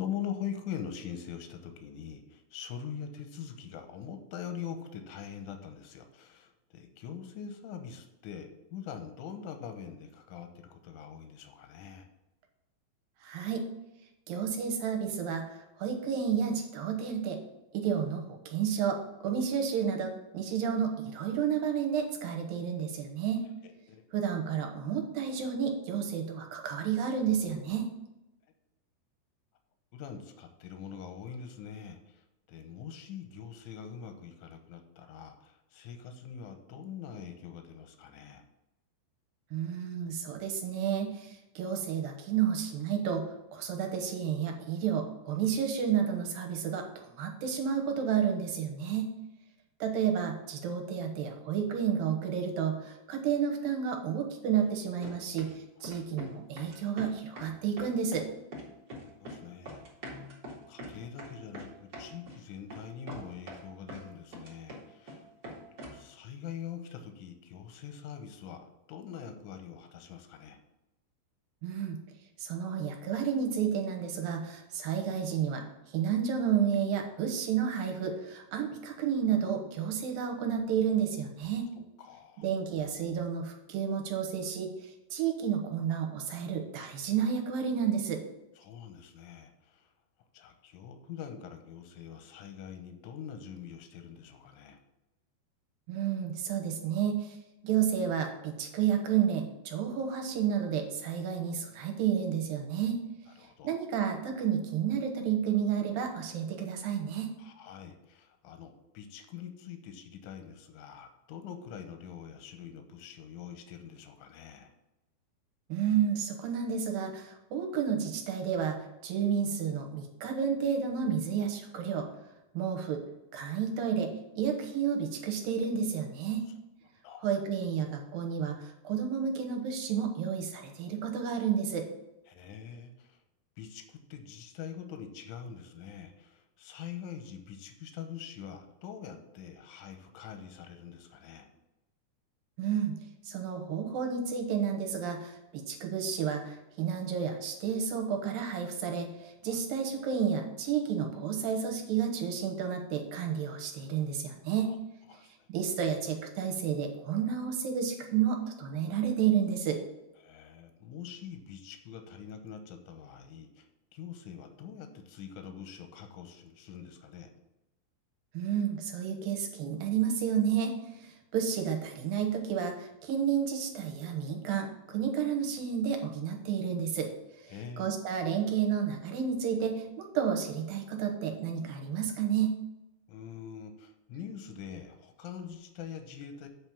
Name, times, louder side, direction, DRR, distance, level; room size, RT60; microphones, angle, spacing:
voice 1, 0.0-12.1 23.6-24.0 29.9-38.4 59.2-60.3 60.7-61.7 62.0-65.3 65.9-70.6 81.8-82.5 88.6-89.9 90.3-94.8 103.4-103.8 107.4-114.7 127.0-127.3 132.3-133.2 133.6-141.5 149.5-149.6 154.6-154.8 155.1-155.5 160.2-167.3 177.5-177.9 183.1-186.5, left 8 dB, 70° left, 7 dB, 2.0 m, -44 dB
voice 2, 13.2-13.7 14.3-15.5 15.8-17.4 17.7-23.5 24.1-27.9 39.5-49.1 49.8-55.5 55.8-58.3 71.6-72.0 72.4-81.7 82.4-88.2 95.9-97.4 97.6-103.0 103.6-107.3 115.7-118.8 119.0-122.1 122.5-123.0 123.3-126.5 127.2-131.9 142.6-143.0 143.2-154.8 155.5-159.8 168.3-177.1 177.8-182.5, right 8 dB, 70° right, 3 dB, 2.8 m, -31 dB
sound 1, 54.6-54.7 55.0-55.6 55.8-56.3 56.6-57.5 57.8-58.3 58.5-59.4 59.6-62.4 62.7-62.8 63.1-64.0 64.3-65.2 65.4-66.0, equal, 30° right, 2.0 m, -43 dB
7.9 x 4.3 x 7.1 m, 0.94 s
omnidirectional pair, 4.6 m